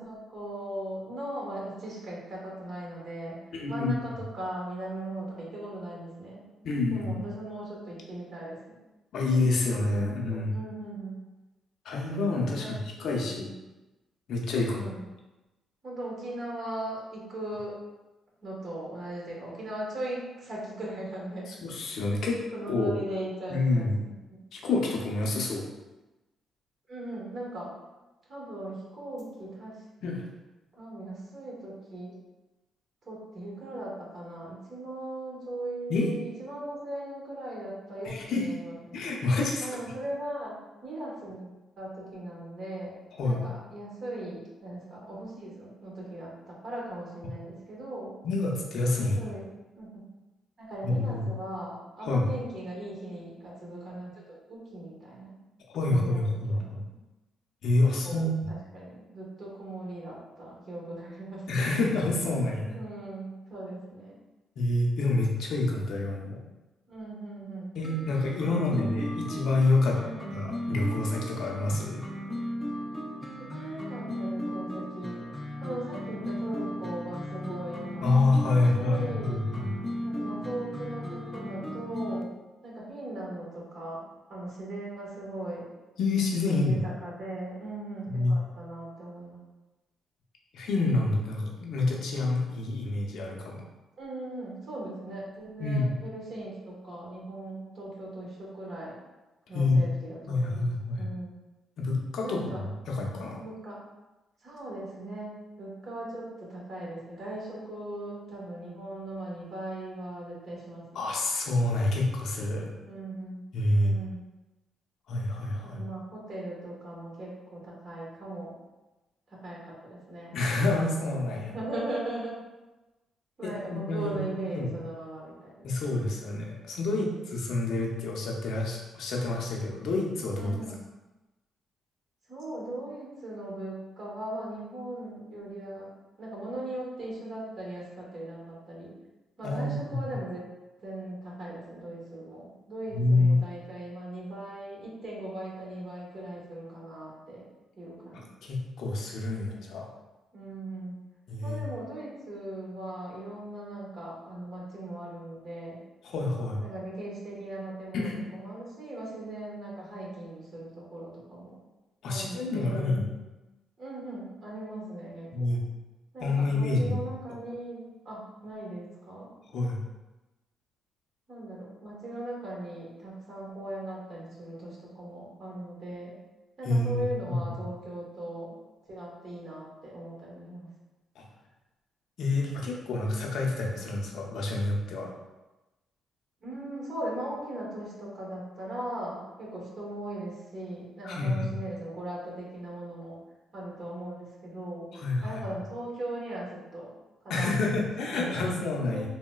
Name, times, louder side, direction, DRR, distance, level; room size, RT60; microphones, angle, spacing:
voice 1, 0.0-6.5 6.9-8.6 10.0-11.2 12.3-13.6 14.5-15.0 15.8-17.8 18.4-21.5 22.2-24.4 26.9-27.7 28.3-29.8 30.7-32.1 33.0-38.8 39.6-41.5 41.8-48.2 49.0-49.5 49.7-50.1 50.6-55.3 55.9-56.8 58.0-61.8 62.7-64.2 66.9-67.7 68.5-69.0 69.9-70.3 73.4-75.3 75.6-78.1 78.4-79.4 80.0-82.3 82.6-84.0 84.3-85.7 86.4-89.4 94.0-99.0 99.5-100.6 101.0-101.3 102.2-102.6 103.3-103.8 104.4-111.1 112.8-113.4 113.7-114.2 115.6-118.6 119.3-120.4 121.5-122.4 123.4-125.7 126.8-127.4 130.4-130.9 132.3-139.0 139.4-140.5 140.8-147.5 147.8-148.3 150.3-151.0 151.4-155.8 156.6-161.6 162.1-163.0 163.8-165.5 166.1-169.3 171.3-176.2 176.6-178.6 178.9-180.7 186.4-193.2 193.5-194.9 195.2-197.0 197.2-197.8 198.1-198.5 198.9-199.1, right 1 dB, 45° right, -4 dB, 1.2 m, -39 dB
voice 2, 3.5-3.9 6.6-7.2 9.1-10.6 11.8-13.5 14.3-14.9 21.6-22.4 22.7-23.0 23.5-24.0 24.5-25.6 30.0-30.2 35.9-36.1 38.1-38.4 38.9-39.7 43.2-43.4 48.2-49.2 50.8-51.2 52.1-52.2 55.7-56.8 57.6-58.3 61.5-62.8 64.6-66.4 67.8-70.0 70.3-72.0 78.0-79.7 86.0-86.8 88.1-88.4 90.5-93.6 95.6-95.9 99.5-99.8 100.2-101.1 101.8-103.4 110.9-112.7 113.5-114.0 115.1-115.8 120.3-121.6 123.4-124.2 124.5-124.7 125.6-130.6 139.4-140.0 142.9-143.4 148.4-149.9 151.3-151.6 156.0-156.6 157.9-158.2 162.0-163.1 165.3-165.6 166.2-167.0 169.5-169.8 176.6-177.4 181.2-181.3 182.2-185.1 191.0-191.5 194.9-195.4 197.3-199.1, left 2 dB, 70° left, -1 dB, 0.5 m, -28 dB
Medieval Lute Chords, 67.8-82.2, equal, 10° left, 0.4 m, -36 dB
3.7 x 2.1 x 2.2 m, 1.1 s
cardioid pair, 90°, 0 cm